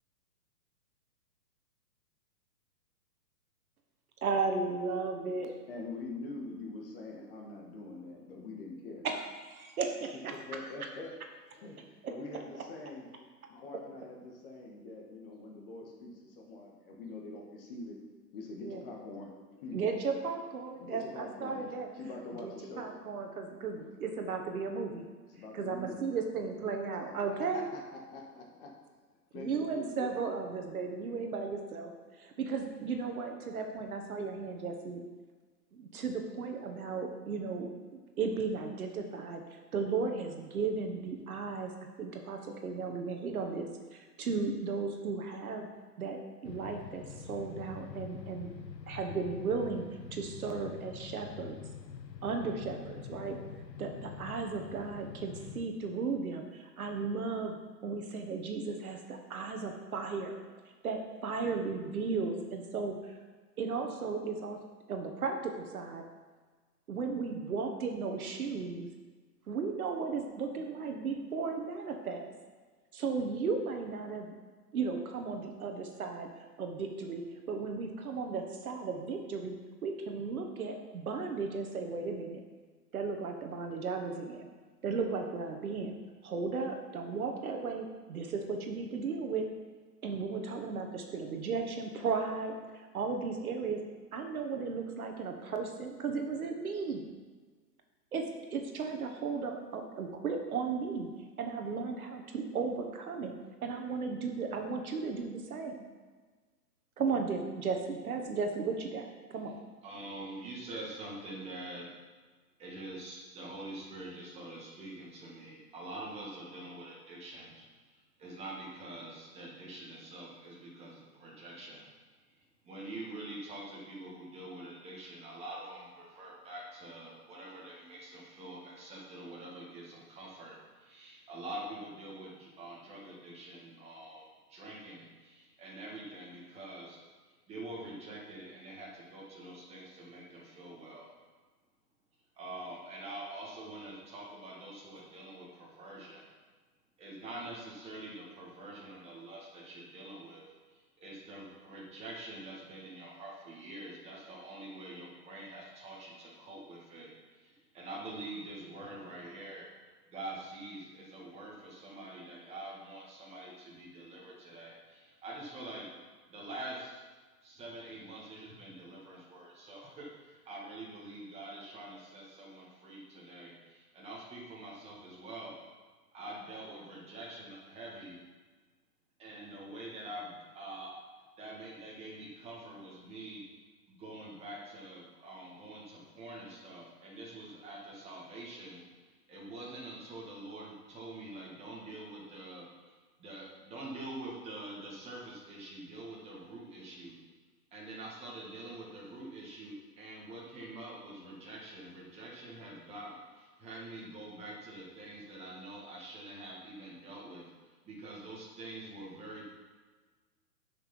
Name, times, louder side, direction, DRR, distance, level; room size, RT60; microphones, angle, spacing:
voice 1, 4.2-5.6 9.0-9.3 9.8-10.7 18.6-18.8 19.7-21.9 22.4-22.5 22.8-24.9 25.5-27.7 29.3-35.0 35.7-37.7 38.2-41.7 42.0-45.7 46.0-48.5 48.9-49.8 50.1-51.6 52.2-53.4 53.8-57.6 57.8-60.4 60.8-63.2 63.6-64.6 64.9-66.0 66.9-68.9 69.5-72.3 72.9-74.3 74.7-76.3 76.6-77.2 77.5-79.5 79.8-82.4 82.9-84.5 84.8-85.9 86.2-89.5 90.0-93.8 94.1-97.0 98.1-98.2 98.5-101.1 101.4-103.3 103.6-105.8 107.0-109.6, right 4 dB, 60° right, 4 dB, 1.5 m, -35 dB
voice 2, 5.7-9.0 10.3-11.1 11.5-13.1 13.5-18.0 18.3-19.3 19.6-19.8 20.8-21.6 21.9-22.8 23.8-23.9 25.3-26.0 27.5-27.8 28.1-28.7 29.3-30.2, left 3 dB, 35° left, 0 dB, 1.7 m, -44 dB
sound 1, 46.4-55.6, left 7 dB, 85° left, 1.1 m, -46 dB
voice 3, 109.8-111.9 112.6-121.9 122.6-137.0 137.5-141.1 142.4-146.3 147.0-150.4 150.7-159.7 160.1-165.9 166.3-167.0 167.4-175.5 176.1-178.2 179.2-180.9 181.4-183.4 183.9-188.8 189.3-197.1 197.7-207.5 207.8-209.5, right 1 dB, 10° right, -4 dB, 1.9 m, -46 dB
10.0 x 6.0 x 5.4 m, 1.4 s
hypercardioid pair, 145°, 49 cm